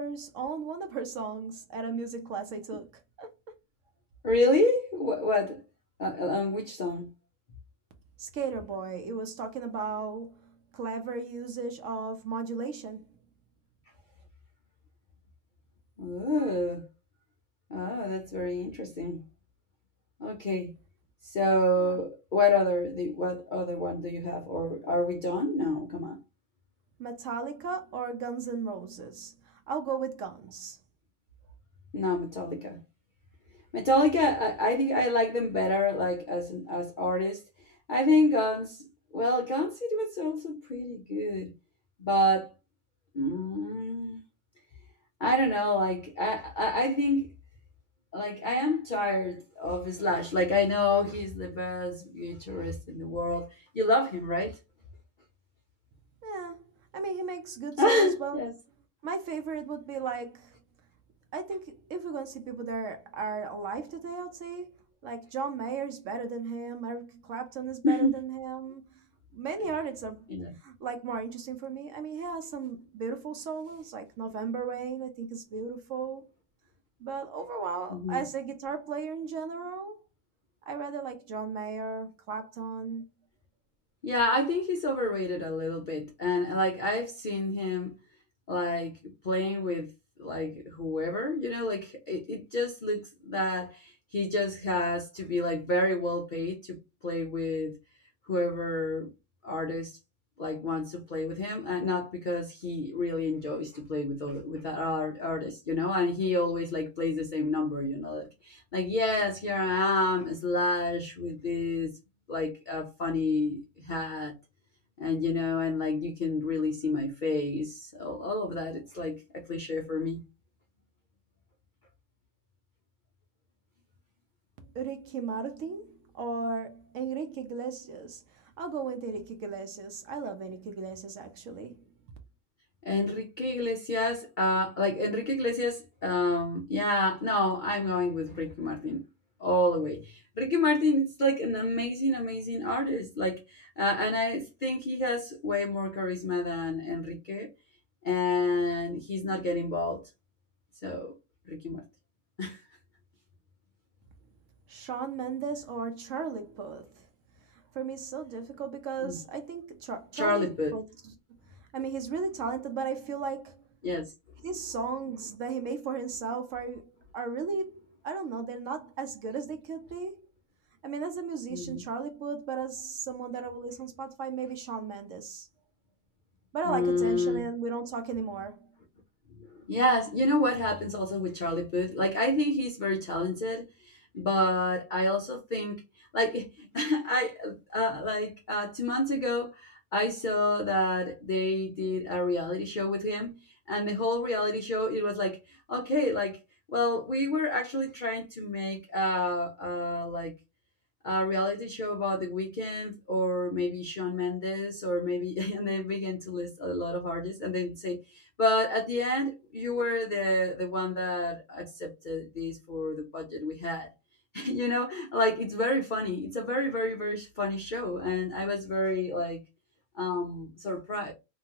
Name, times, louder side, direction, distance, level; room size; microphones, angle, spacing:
voice 1, 0.0-2.9 3.2-3.6 8.2-13.1 21.8-22.0 27.0-30.8 56.2-56.6 56.9-58.4 59.0-60.6 61.3-64.7 65.0-68.8 69.3-70.3 70.6-76.3 77.0-80.0 80.7-83.1 124.6-128.2 128.6-131.9 154.7-157.1 157.7-160.8 161.7-163.7 164.4-170.2 170.8-175.5 176.5-178.7, right 5 dB, 70° right, 0.9 m, -35 dB
voice 2, 4.2-5.6 6.0-7.1 16.0-16.9 17.7-19.2 20.2-20.7 21.2-26.2 31.9-32.8 33.7-37.4 37.9-38.9 39.1-41.5 42.0-42.5 43.1-44.2 45.2-47.3 48.1-54.6 57.8-58.5 67.8-68.2 70.3-70.5 77.9-78.2 84.0-88.0 88.5-89.9 90.2-96.8 97.0-97.8 98.3-99.1 99.4-100.0 100.4-111.9 112.3-114.3 115.0-120.2 132.8-139.0 139.4-147.5 148.0-150.0 150.8-151.1 151.5-151.8 152.4-152.6 159.0-159.2 160.2-160.7 163.8-164.0 171.5-171.8 176.6-177.5 179.7-193.3 193.7-196.4 196.7-200.3 201.0-213.9 214.3-219.4 219.9-221.1, left 1 dB, 65° left, 0.4 m, -29 dB
2.8 x 2.3 x 2.8 m
omnidirectional pair, 1.5 m